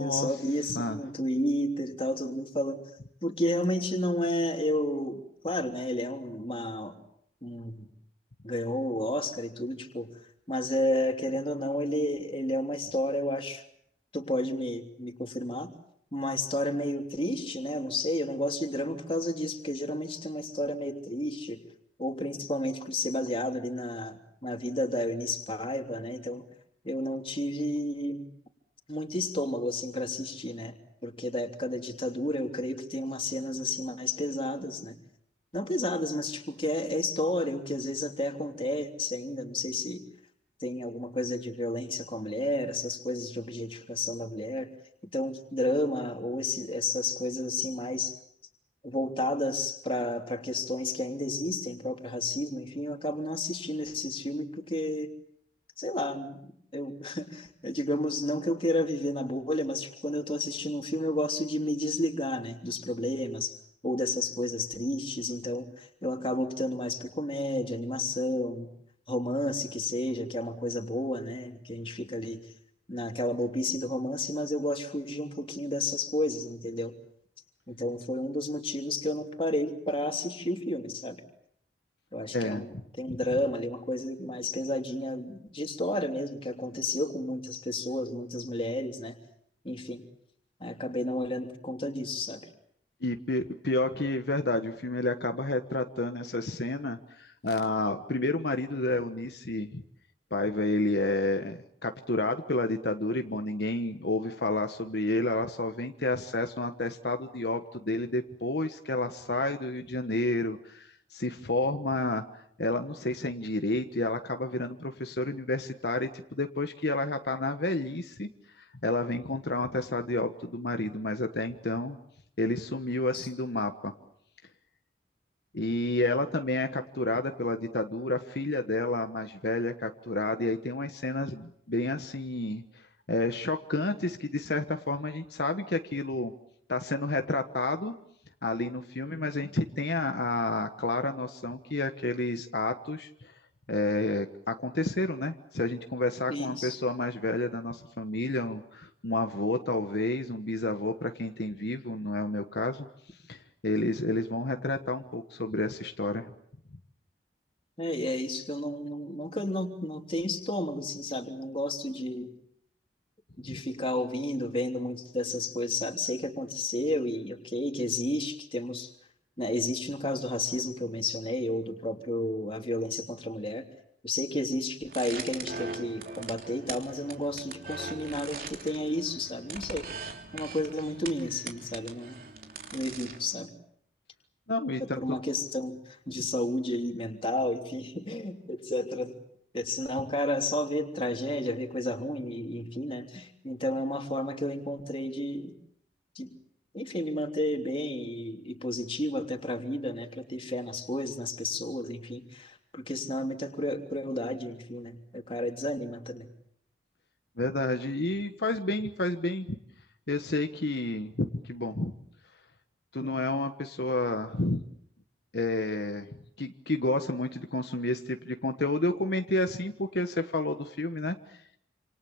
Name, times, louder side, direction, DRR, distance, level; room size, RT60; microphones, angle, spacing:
voice 1, 0.0-2.8 3.2-6.9 7.4-7.9 8.4-10.1 10.5-13.6 14.1-15.7 16.1-21.6 22.0-26.5 26.8-28.3 28.9-30.8 31.0-35.0 35.5-40.0 40.6-44.7 45.1-48.2 48.8-55.1 55.8-56.4 56.7-63.5 63.8-68.7 69.1-72.4 72.9-76.9 77.7-81.2 82.1-89.2 89.6-90.0 90.6-92.4 112.0-112.1 123.1-123.3 139.1-139.3 146.3-146.8 157.8-162.3 163.4-168.9 169.4-173.6 174.0-179.9 180.3-182.2 182.7-183.5 184.8-189.2 189.5-195.5 196.1-196.3 196.7-206.3 213.0-213.2, left 1 dB, 30° left, 4 dB, 3.2 m, -32 dB
voice 2, 82.3-82.7 83.1-83.2 93.0-99.8 100.3-112.2 112.6-118.3 118.6-122.0 122.4-123.9 125.5-132.6 133.1-136.3 136.7-137.9 138.4-143.1 143.7-152.8 153.3-156.3 163.5-163.6 184.5-185.2 207.4-209.6 210.1-211.9 212.9-214.6 215.3-216.1 216.4-221.2, left 2 dB, 70° left, 6 dB, 1.4 m, -30 dB
sound 1, 174.9-183.3, right 4 dB, 55° right, 3.2 m, -41 dB
28.5 x 27.5 x 7.2 m, 0.70 s
head